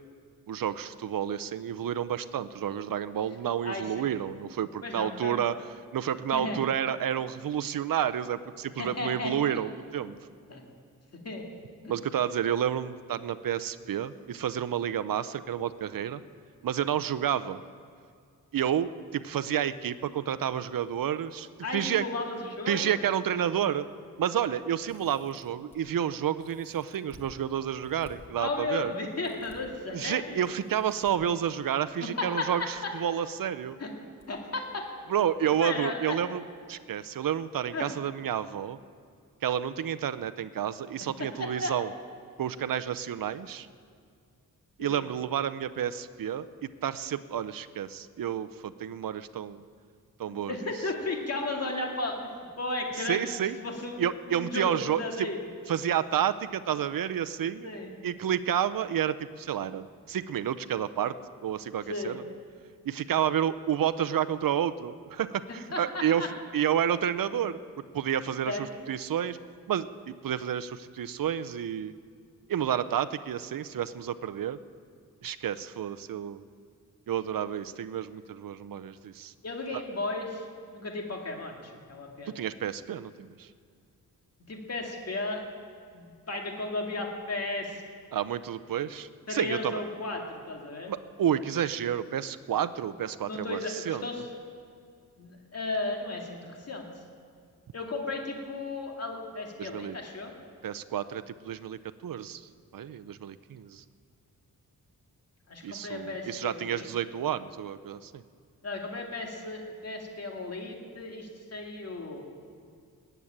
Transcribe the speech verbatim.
os jogos de futebol e assim evoluíram bastante. Os jogos de Dragon Ball não evoluíram. Não foi porque na altura, não foi porque na altura era, eram revolucionários, é porque simplesmente não evoluíram com o tempo. Mas o que eu estava a dizer, eu lembro-me de estar na P S P e de fazer uma Liga Master, que era um modo de carreira, mas eu não jogava. Eu, tipo, fazia a equipa, contratava jogadores, tipo, Ai, fingia, fingia que era um treinador. Mas olha, eu simulava o jogo e via o jogo do início ao fim, os meus jogadores a jogarem, que dava oh, para ver. Deus. Eu ficava só a vê-los a jogar, a fingir que eram jogos de futebol a sério. Bro, eu adoro, eu lembro, esquece, eu lembro-me de estar em casa da minha avó, que ela não tinha internet em casa e só tinha televisão com os canais nacionais. E lembro de levar a minha P S P e de estar sempre... Olha, esquece, eu foda, tenho memórias tão, tão boas disso. Ficavas a olhar para, para o ecrã. Sim, sim. Eu, eu metia ao jogo, tipo, fazia a tática, estás a ver, e assim, sim. E clicava e era tipo, sei lá, era cinco minutos cada parte, ou assim qualquer sim. cena. E ficava a ver o, o bot a jogar contra o outro. E eu, eu era o treinador, porque podia fazer as substituições, mas podia fazer as substituições e, e mudar a tática e assim, se estivéssemos a perder. Esquece, foda-se, eu, eu adorava isso, tenho mesmo muitas boas memórias disso. Eu do Game Boy nunca tive Pokémon. Tu tinhas P S P, não tinhas? Tive P S P, pai de quando havia P S. Ah, muito depois? Também sim, eu também. quatro, estás a ver? Ui, que exagero, P S quatro? O P S quatro não é mais recente. Uh, não é assim muito recente. Eu comprei tipo a P S P, dois mil, acho eu. P S quatro é tipo dois mil e catorze, vai, dois mil e quinze. Acho que isso, comprei a P S P. Isso já tinhas dezoito anos ou alguma coisa assim. Não, eu comprei a P S P Elite e isto saiu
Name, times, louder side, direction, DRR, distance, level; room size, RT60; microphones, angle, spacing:
voice 1, 0.5-5.6 5.9-10.2 11.9-16.2 16.6-17.6 18.5-22.0 22.7-23.8 24.2-28.9 29.9-33.8 35.1-36.4 36.7-38.8 39.4-41.9 42.4-43.7 44.8-49.6 50.2-50.5 53.0-53.6 54.0-55.3 55.7-57.7 58.0-61.1 61.4-62.2 62.8-66.3 66.5-67.6 67.9-69.4 69.7-71.9 72.5-74.6 75.2-76.4 77.1-79.3 82.3-83.5 88.1-89.8 90.9-94.1 99.6-100.0 100.6-103.8 105.6-108.2, right 9 dB, 65° right, 12 dB, 0.6 m, -30 dB
voice 2, 3.6-4.1 4.8-5.4 6.3-6.6 8.8-9.6 10.5-10.6 11.2-11.4 11.8-11.9 21.6-23.0 28.4-30.4 32.0-32.5 32.8-32.9 33.8-33.9 34.3-34.9 35.6-36.2 37.7-37.9 41.2-41.7 44.8-45.1 50.5-54.0 54.3-55.4 57.6-57.9 61.9-62.2 65.7-66.3 68.5-68.6 79.4-80.5 80.7-82.3 84.5-85.4 85.9-87.8 89.3-90.9 93.2-94.2 95.2-96.9 97.7-100.3 105.5-106.9 108.6-112.3, left 2 dB, 45° left, 1 dB, 2.2 m, -35 dB
sound 1, 24.8-25.8 26.4-27.3 27.8-28.1 29.2-29.6 30.4-31.1 32.2-32.7 32.9-33.0 34.2-34.3 34.7-34.8, equal, 5° left, 2.0 m, -55 dB
19.5 x 8.1 x 8.8 m, 2.2 s
wide cardioid pair, 145°, 36 cm